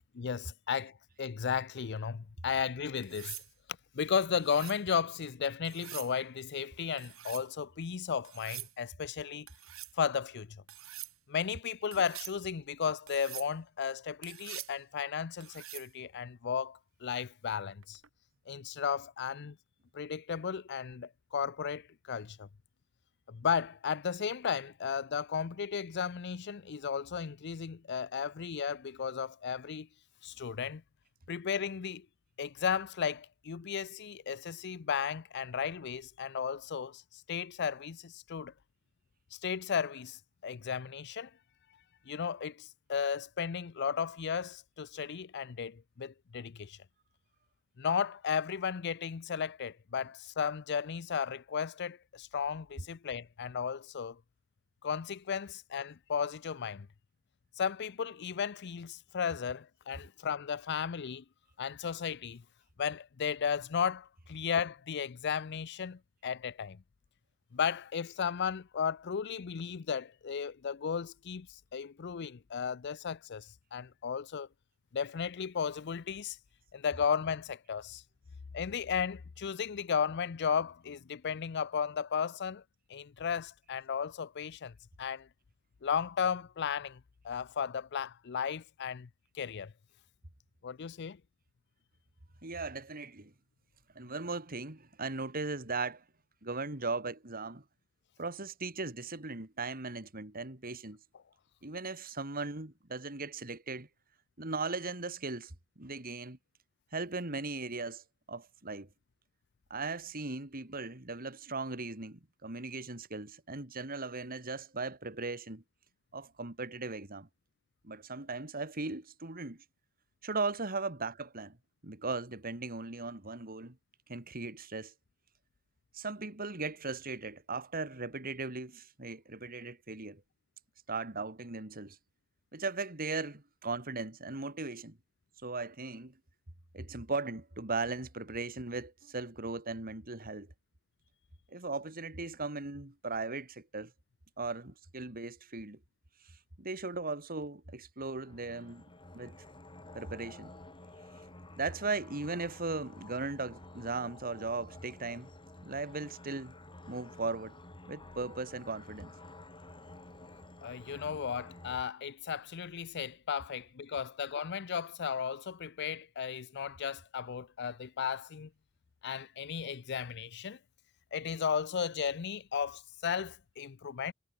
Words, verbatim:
Yes, ac- exactly. You know, I agree with this because the government jobs is definitely provide the safety and also peace of mind, especially for the future. Many people were choosing because they want uh, stability and financial security and work-life balance instead of unpredictable and corporate culture. But at the same time, uh, the competitive examination is also increasing uh, every year because of every student preparing the exams like U P S C, S S C, bank, and railways, and also state service stud state service examination. You know, it's uh, spending lot of years to study and ded- with dedication. Not everyone getting selected, but some journeys are requested strong discipline and also consequence and positive mind. Some people even feels pressure and from the family and society when they does not clear the examination at a time. But if someone uh, truly believe that uh, the goals keeps improving uh, their success and also definitely possibilities in the government sectors. In the end, choosing the government job is depending upon the person interest and also patience and long-term planning uh, for the pla- life and career. What do you say? Yeah, definitely. And one more thing I notice is that government job exam process teaches discipline, time management, and patience. Even if someone doesn't get selected, the knowledge and the skills they gain help in many areas of life. I have seen people develop strong reasoning, communication skills, and general awareness just by preparation of competitive exam. But sometimes I feel students should also have a backup plan because depending only on one goal can create stress. Some people get frustrated after repetitively fa- repeated failure, start doubting themselves, which affect their confidence and motivation. So I think it's important to balance preparation with self growth and mental health. If opportunities come in private sector or skill based field, they should also explore them with preparation. That's why even if uh, government ex- exams or jobs take time, life will still move forward with purpose and confidence. Uh, you know what? Uh, it's absolutely said perfect because the government jobs are also prepared uh, is not just about uh, the passing and any examination. It is also a journey of self improvement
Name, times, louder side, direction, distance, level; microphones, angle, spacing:
voice 1, 0.1-3.4 3.9-9.5 10.0-10.6 11.3-18.0 18.5-19.6 19.9-22.5 23.3-29.9 30.2-30.8 31.3-32.1 32.4-38.5 39.3-41.3 42.1-46.8 47.8-54.2 54.8-56.9 57.6-61.2 61.6-62.4 62.8-66.8 67.5-74.5 74.9-76.4 76.7-78.0 78.5-82.6 82.9-85.3 85.8-89.1 89.3-89.7 90.6-91.2 160.6-168.5 169.0-170.6 171.1-174.1, left 7 dB, 55° left, 0.5 m, -34 dB
sound 1, 3.0-3.5 4.4-4.8 5.6-6.1 7.0-7.5 8.2-8.7 9.5-9.9 10.7-11.1 11.9-12.4 13.1-13.5 14.2-14.8 15.4-15.9 17.8-18.1, right 15 dB, 75° right, 5.6 m, -45 dB
voice 2, 92.4-93.3 93.9-96.0 96.4-97.6 98.2-101.0 101.6-103.9 104.4-106.4 106.9-108.9 109.7-115.6 116.1-117.3 117.8-119.6 120.2-121.6 121.8-123.8 124.1-124.9 125.9-130.2 130.9-132.0 132.5-135.0 135.4-136.1 136.7-140.5 141.5-143.9 144.4-145.8 146.6-148.8 149.1-149.4 149.9-150.5 151.6-155.3 155.6-156.5 156.9-157.6 157.9-159.1, right 3 dB, 45° right, 2.9 m, -38 dB
sound 2, 148.3-161.8, left 2 dB, 25° left, 3.1 m, -52 dB
head